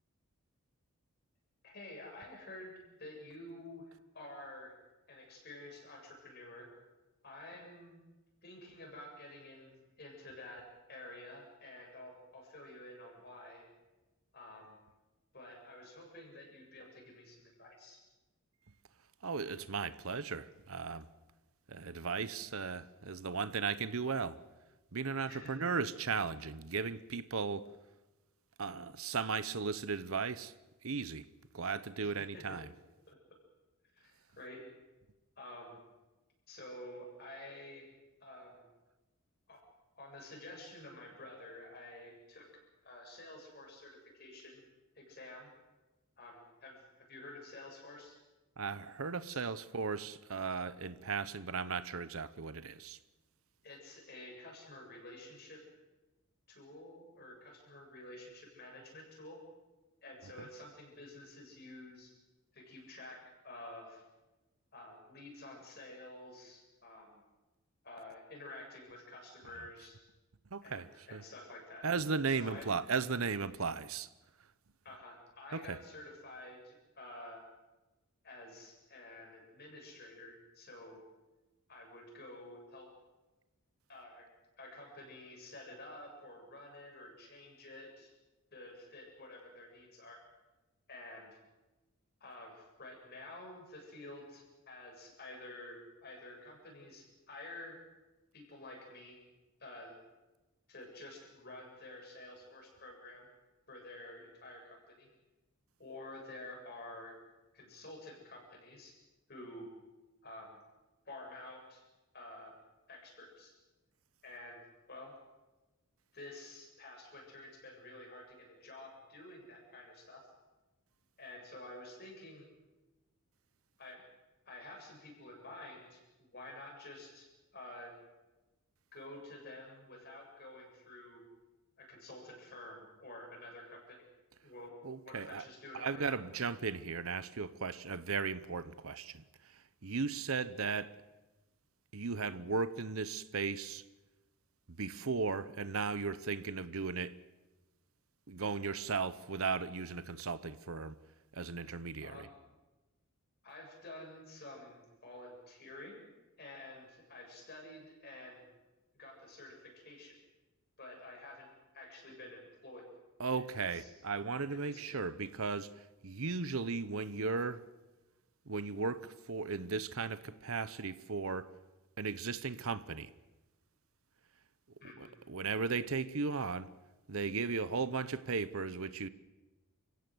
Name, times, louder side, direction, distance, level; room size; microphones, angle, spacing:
voice 1, 1.6-3.9 4.1-4.7 5.1-6.7 7.2-8.0 8.4-13.6 14.3-14.8 15.3-18.0 25.2-25.7 32.0-32.6 33.1-33.2 34.0-34.7 35.4-35.8 36.5-38.6 39.5-39.6 40.0-42.4 42.8-44.6 44.9-45.5 46.2-48.2 49.3-49.4 53.6-55.6 56.5-59.4 60.0-62.1 62.5-64.0 64.7-67.2 67.8-70.0 70.6-71.9 72.3-72.7 74.8-77.4 78.2-81.0 81.7-82.9 83.9-84.3 84.6-88.1 88.5-90.2 90.9-91.4 92.2-97.8 98.3-99.2 99.6-99.9 100.7-103.3 103.7-105.1 105.8-107.2 107.5-108.9 109.3-109.7 110.2-110.6 111.1-111.8 112.1-112.5 112.9-113.5 114.2-114.6 114.9-115.1 116.1-120.3 121.2-122.4 123.8-124.0 124.5-127.9 128.9-131.2 131.8-134.0 134.4-134.7 135.0-136.2 152.0-152.4 153.4-156.0 156.4-158.5 159.0-160.1 160.8-161.5 161.7-162.9 163.4-163.9 164.5-165.0 174.8-175.1, left 1 dB, 45° left, 7.8 m, -50 dB
voice 2, 19.2-21.1 21.7-24.4 24.9-27.7 28.6-30.5 30.8-31.3 31.5-32.7 48.6-53.0 70.5-71.2 71.8-74.1 75.5-75.8 134.8-135.4 135.7-139.2 139.5-140.9 141.9-143.8 144.7-147.1 148.3-151.0 151.3-152.3 163.2-167.6 168.5-171.5 172.0-173.1 175.0-176.7 177.1-179.1, right 4 dB, 75° right, 0.9 m, -36 dB
29.5 x 16.5 x 8.0 m
head